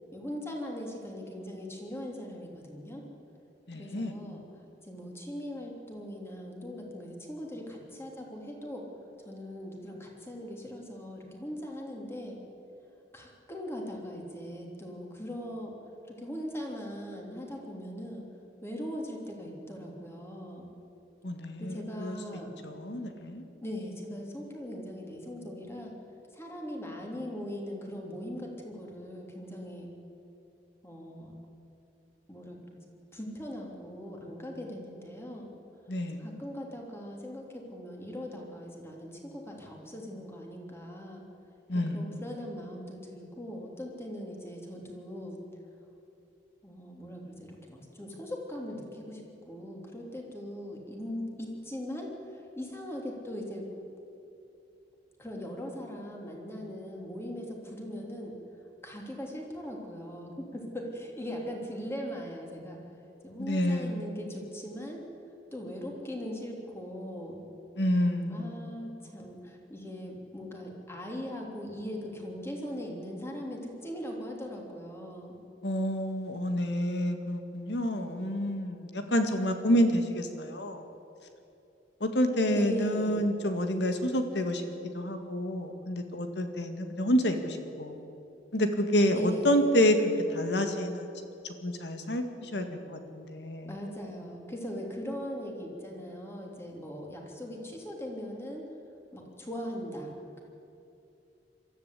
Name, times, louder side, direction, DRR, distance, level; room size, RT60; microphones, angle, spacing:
voice 1, 0.1-3.0 3.7-4.4 4.8-8.9 9.2-12.4 13.1-15.7 16.2-18.2 18.6-20.7 21.6-22.5 23.6-25.9 26.3-29.9 30.8-31.3 32.3-32.6 33.1-35.5 36.2-41.2 41.7-45.4 46.6-53.6 55.2-58.3 58.8-62.8 63.2-65.0 65.5-67.4 68.3-75.4 82.5-83.2 89.1-89.7 93.7-98.6 99.1-100.4, equal, 15° left, 0 dB, 3.3 m, -40 dB
voice 2, 3.7-4.1 21.2-22.2 22.6-23.4 35.9-36.2 41.7-42.1 63.4-64.0 67.8-68.7 75.6-80.8 82.0-84.6 84.9-88.0 88.5-90.0 90.3-91.1 91.4-93.7, equal, 70° left, 6 dB, 2.0 m, -28 dB
22.5 x 14.0 x 8.5 m, 2.8 s
head